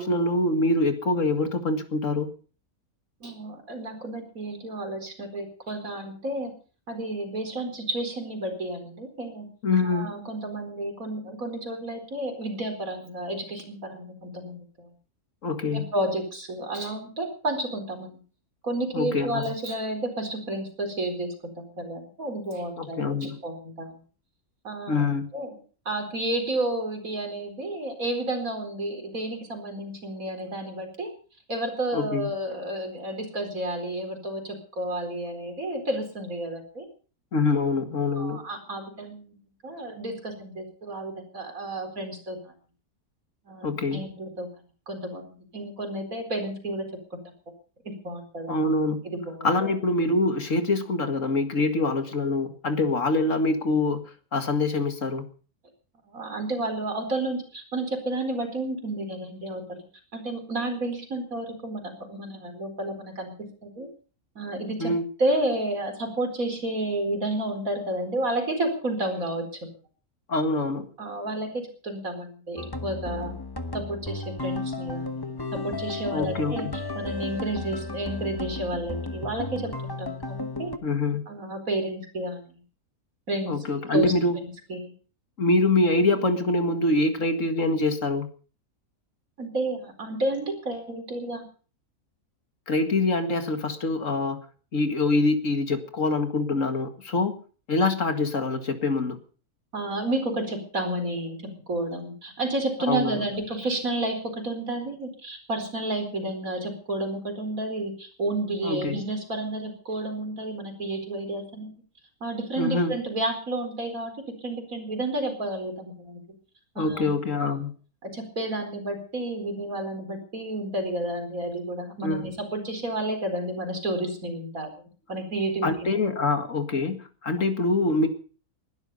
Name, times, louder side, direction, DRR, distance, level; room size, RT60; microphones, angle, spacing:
voice 1, 0.0-2.3 9.6-10.1 15.4-15.9 18.9-19.5 22.8-23.4 24.9-25.3 31.9-32.3 37.3-38.4 43.6-44.0 48.5-49.0 49.4-54.0 54.3-55.3 64.8-65.1 70.3-70.9 76.1-76.7 80.8-81.2 83.5-84.4 85.4-88.3 92.7-94.4 94.7-97.3 97.7-99.2 102.9-103.2 108.6-109.0 112.6-112.9 116.8-117.7 122.0-122.3 125.6-128.1, left 2 dB, 55° left, 7 dB, 2.3 m, -25 dB
voice 2, 3.2-6.5 6.9-9.5 9.8-14.9 15.7-18.2 18.6-24.0 24.6-25.1 25.3-25.6 25.8-31.1 31.5-36.9 38.2-39.4 39.6-42.4 43.5-44.5 44.9-46.8 47.1-47.2 47.8-48.5 49.2-49.7 56.0-59.8 60.1-63.3 63.6-63.9 64.3-64.9 65.2-69.7 71.0-73.3 73.7-80.8 81.3-82.5 83.3-83.6 83.9-84.1 84.7-84.9 89.4-91.4 99.7-111.8 112.2-114.1 114.4-116.2 116.7-117.1 118.0-124.7 125.1-125.9, right 1 dB, 65° right, 5 dB, 4.8 m, -31 dB
sound 1, 72.6-80.8, left 2 dB, 15° left, 1.0 m, -34 dB
20.5 x 12.5 x 5.5 m, 0.40 s
omnidirectional pair, 1.6 m